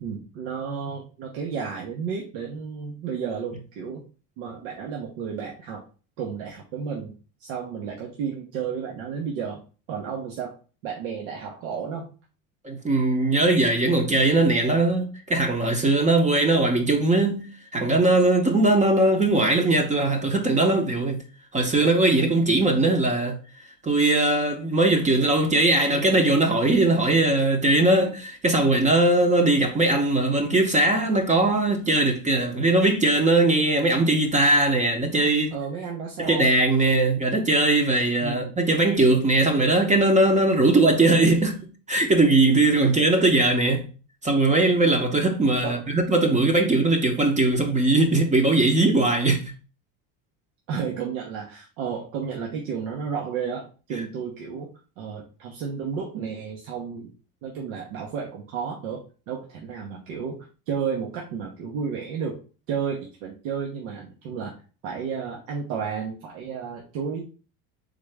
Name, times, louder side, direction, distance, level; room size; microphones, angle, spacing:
voice 1, 0.0-4.0 4.4-5.8 6.2-9.6 9.9-10.6 10.8-12.1 35.5-36.5 38.2-38.6 40.7-41.0 43.0-43.1 45.6-45.8 50.7-54.7 55.0-57.1 57.4-60.4 60.7-62.4 62.7-64.5 64.8-67.2, right 6 dB, 90° right, 1.0 m, -32 dB
voice 2, 12.6-21.2 21.5-23.4 23.8-35.5 36.2-43.9 44.2-49.5, right 2 dB, 20° right, 0.7 m, -20 dB
3.8 x 3.6 x 3.3 m
supercardioid pair, 120°, 40 cm